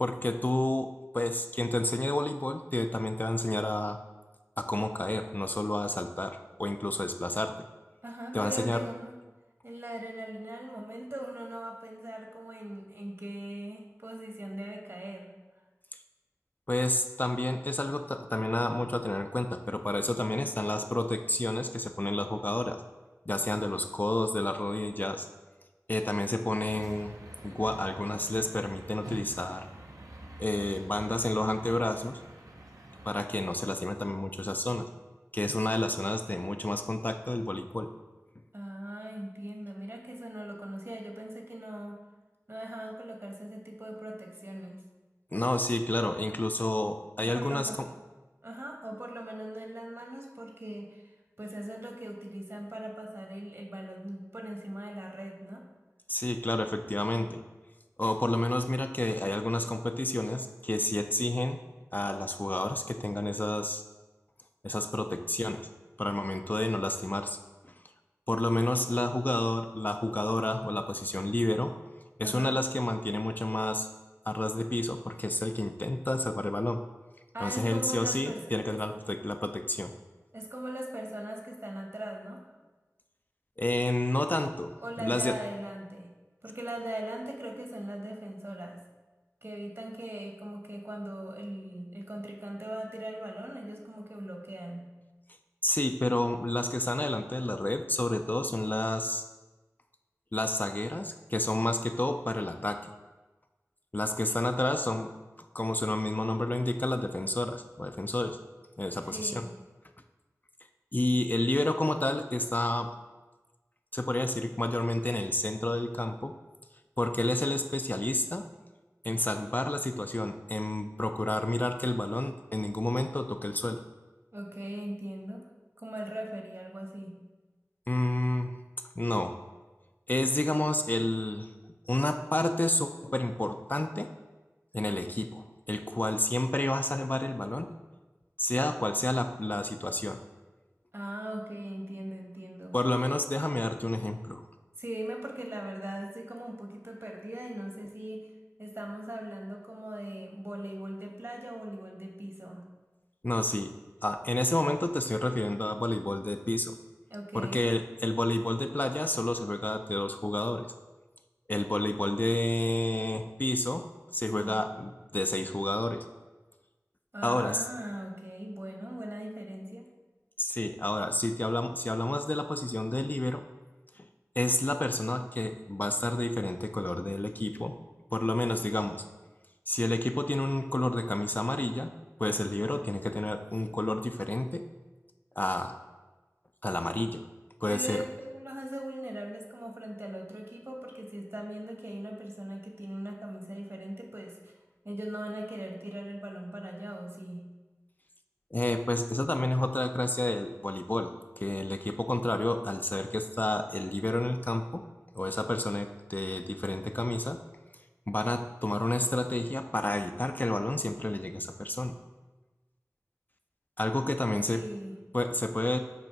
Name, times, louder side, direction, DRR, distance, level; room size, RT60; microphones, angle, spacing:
voice 1, 0.0-4.0 4.6-7.6 8.3-8.8 15.9-16.0 16.7-22.8 23.3-25.3 25.9-27.2 27.4-29.7 30.4-32.2 33.0-34.9 35.3-37.9 45.3-47.9 56.1-57.4 58.0-61.6 61.9-63.8 64.6-65.7 66.0-67.4 67.6-67.7 68.3-71.7 72.2-73.9 74.3-76.8 77.4-79.9 83.6-85.4 95.6-99.2 100.3-102.8 103.9-105.2 105.5-108.4 108.8-109.5 110.9-112.9 113.9-116.3 117.0-118.5 119.0-123.8 127.9-128.5 129.0-129.4 130.1-131.5 131.9-134.1 134.7-137.7 138.4-140.2 142.7-144.4 153.2-153.7 154.0-156.8 157.3-160.7 161.5-166.1 167.2-167.6 170.4-173.4 174.0-174.1 174.4-177.8 178.1-179.0 179.7-184.7 185.4-185.8 186.6-187.2 187.6-188.0 198.5-204.9 205.1-207.4 208.1-212.0 213.8-214.7 215.1-215.8, left 1 dB, 30° left, 6 dB, 0.4 m, -30 dB
voice 2, 8.0-9.1 9.6-15.3 38.5-42.0 42.5-44.8 47.2-47.8 48.4-51.1 51.4-55.6 72.2-72.6 77.3-78.8 80.3-82.5 84.8-86.1 86.4-88.8 89.4-94.9 109.0-109.5 124.3-125.5 125.8-127.2 140.9-142.8 144.8-148.3 148.6-152.7 157.1-157.7 164.3-164.6 167.1-169.8 187.7-194.5 194.8-197.5 214.5-215.0, right 1 dB, 45° right, 1 dB, 1.1 m, -40 dB
sound 1, 26.6-33.1, right 1 dB, 75° right, 0.7 m, -47 dB
7.6 x 2.7 x 5.8 m, 1.2 s
wide cardioid pair, 45°, 6 cm